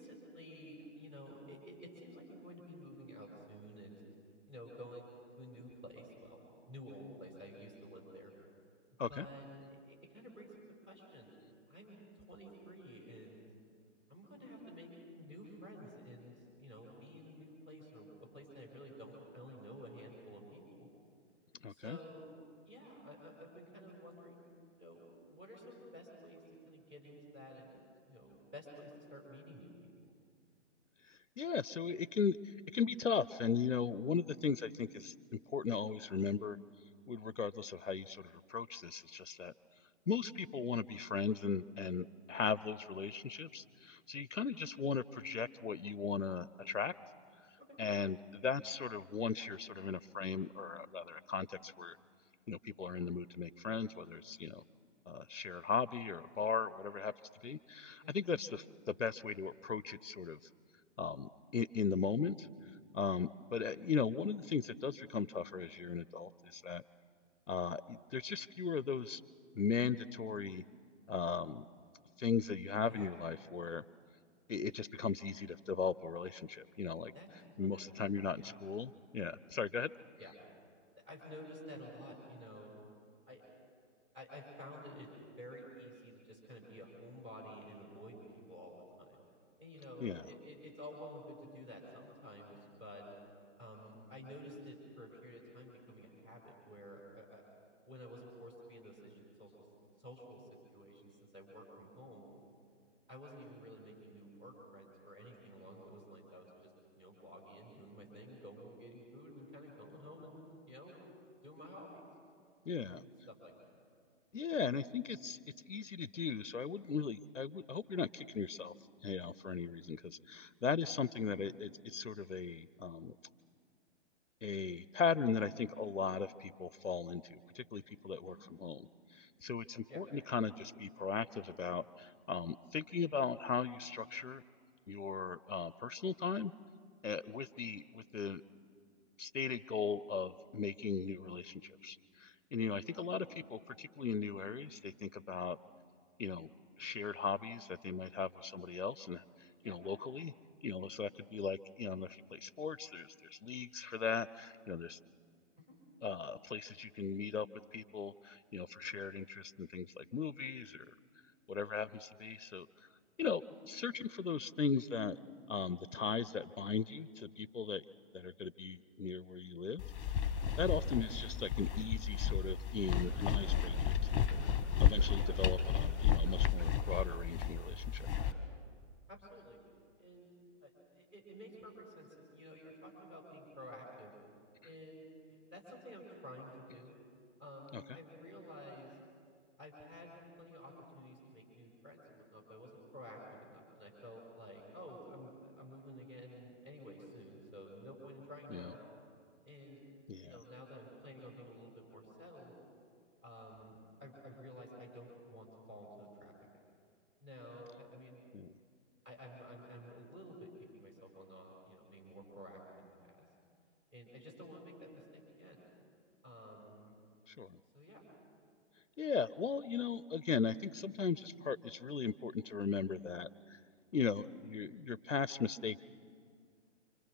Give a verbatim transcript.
recently, you know, it it it seems like I'm going to be moving out soon and, you know, going to a new place, well, new old place, I used to live there, Okay. but it it kinda brings up the question, I'm twenty-three and I'm gonna have to make new friends and, you know, be in a new place or a place that I really don't I only know a handful of people. Okay. So, yeah, I I I've been kind of wondering, you know, what are some best ways to kinda get into that and, you know, best ways to start meeting new people? Yeah, so it it can it can be tough, and you know, one of the things I think is important to always remember, with regardless of how you sort of approach this, is just that most people want to be friends and and have those relationships. So you kind of just want to project what you want to attract, Okay. and that's sort of once you're sort of in a frame or a, rather a context where you know people are in the mood to make friends, whether it's you know a shared hobby or a bar, or whatever it happens to be. I think that's the f- the best way to approach it, sort of um, in, in the moment. Um, but uh, you know, one of the things that does become tougher as you're an adult is that uh, y- there's just fewer of those mandatory um, things that you have in your life where it, it just becomes easy to develop a relationship. You know, like That is what most of the time you're not in yeah, school. Yeah. Sorry. Go ahead. yeah. I've noticed that a lot, you know, I I I found it it very easy to just kinda be a homebody and avoid people all the time. And, you know, Yeah. it it it's all well and good to do that sometimes, but, um, I noticed it for a period of time becoming a habit where, uh uh, when I wasn't forced to be in those situ social social situations since I work from home, I wasn't even really making new work friends or anything along those lines. I was just, you know, logging in, doing my thing, going getting food, and kinda going home and, you know, doing my hobbies, Yeah. stuff like that. Yeah, and I think it's it's easy to do. So I wouldn't really. I would. I hope you're not kicking yourself, you know, for any reason, because that is something that it, it's it's sort of a um, a pattern that I think a lot of people fall into, particularly people that work from home. So it's Yeah. important to kind of just be proactive about um, thinking about how you structure your uh, personal time uh, with the with the stated goal of making new relationships. And you know, I think a lot of people, particularly in new areas, they think about you know, shared hobbies that they might have with somebody else and, you know, Yeah. locally, you know, so that could be like, you know, if you play sports, there's there's leagues for that. You know, there's Mhm. uh places you can meet up with people, you know, for shared interest in things like movies or whatever happens to be. So, you know, searching for those things that um the ties that bind you to people that that are going to be near where you live, that often is just like an easy sort of in an icebreaker to eventually develop a you know a much more broader ranging relationship. Yeah. Absolutely. And uh, it, it makes perfect sense. You know, you're talking about being proactive, and i- that's something I'm trying to do. Um, Okay. I've realized I've had plenty of opportunities to make new friends and whatnot, but I wasn't proactive enough, and I felt like, oh, I'm I'm moving again anyway soon, so no point in trying Yeah. now. And you Yeah. know, now that I'm planning on being a little bit more settled, um, I've I've realized I don't want to fall into the trap again. Now, I, I mean, Yeah. I I'm I'm I'm a little bit kicking myself on not, you know, being more proactive in the past, and I just don't wanna make that mistake again. Um, Sure. so yeah. Yeah. Well, you know, again, I think sometimes it's part. It's really important to remember that you know your your past mistake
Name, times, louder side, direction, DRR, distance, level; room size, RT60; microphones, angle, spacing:
voice 1, 0.0-4.0 4.5-6.4 6.7-8.3 9.1-10.6 10.9-11.4 11.7-12.0 12.3-13.5 14.1-20.9 21.7-24.4 24.8-29.9 34.3-34.4 47.6-47.8 58.0-58.2 72.8-73.2 77.1-77.9 78.3-78.6 80.2-80.3 81.0-82.7 83.3-83.5 84.1-85.1 85.4-89.2 89.6-93.1 93.6-97.5 97.8-99.5 100.0-102.2 103.1-111.0 111.4-112.0 112.8-113.7 128.2-128.5 129.9-130.0 137.5-137.6 142.9-143.2 149.6-149.8 155.6-155.8 163.5-163.7 174.3-174.6 175.2-175.4 179.1-179.6 180.0-180.3 180.6-184.1 184.6-187.0 187.4-188.9 189.6-198.8 199.5-199.9 200.2-202.5 203.2-206.3 207.2-208.3 209.0-213.3 213.9-215.6 216.2-217.0 217.7-218.1, equal, 15° right, -2 dB, 5.7 m, -52 dB
voice 2, 21.6-22.0 31.4-35.1 35.5-36.6 37.1-39.5 40.1-46.9 47.8-52.0 52.5-54.6 55.1-57.1 57.4-60.4 61.0-62.5 62.9-66.8 67.5-69.2 69.5-70.6 71.1-71.6 72.2-73.8 74.5-77.1 77.6-79.9 90.0-90.2 112.7-113.0 114.3-115.4 115.7-118.7 119.0-123.2 124.4-128.9 129.1-134.4 134.9-136.5 137.0-138.4 139.2-143.2 143.5-145.6 146.2-146.5 146.8-149.2 149.7-150.3 150.6-155.0 156.0-157.5 157.7-160.8 161.5-162.7 163.2-165.2 165.5-167.8 168.1-169.8 170.6-174.4 174.8-178.1 187.7-187.8 198.5-198.7 200.1-200.3 208.3-208.5 217.4-217.6 219.0-223.6 223.9-225.8, left 6 dB, 85° left, 18 dB, 0.7 m, -38 dB
sound 1, 169.8-178.3, left 8 dB, 25° left, 1.5 m, -33 dB
28.5 x 25.5 x 6.2 m, 2.1 s
figure-of-eight pair, 130°, 36 cm